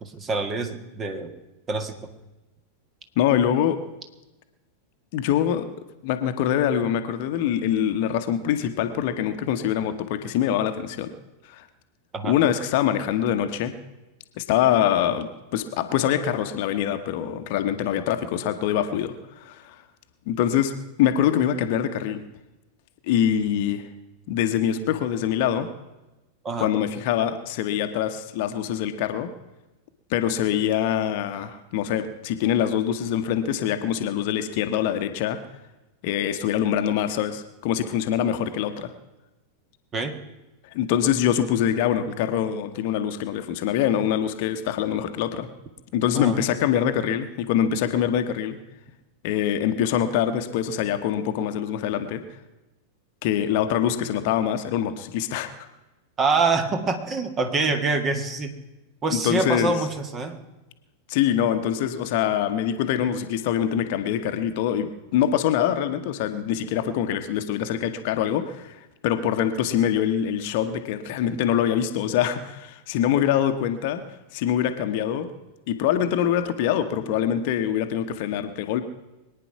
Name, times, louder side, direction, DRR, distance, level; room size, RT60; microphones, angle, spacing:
voice 1, 0.0-1.3 1.7-2.1 12.1-12.3 26.4-26.7 39.9-40.2 46.1-46.4 56.2-58.5 59.0-60.4, right 3 dB, 25° right, 7 dB, 1.7 m, -25 dB
voice 2, 3.2-3.8 5.1-5.7 6.0-11.1 11.5-11.7 12.2-13.7 14.4-19.8 20.3-22.2 23.1-23.9 24.3-25.7 26.6-29.3 30.1-35.4 36.0-38.9 40.7-45.5 45.9-48.6 49.2-52.2 53.2-55.5 59.1-59.7 61.1-74.0 74.3-75.3 75.7-78.8, left 10 dB, 50° left, 8 dB, 1.1 m, -24 dB
23.0 x 9.6 x 5.8 m, 1.0 s
figure-of-eight pair, 90°, 0 cm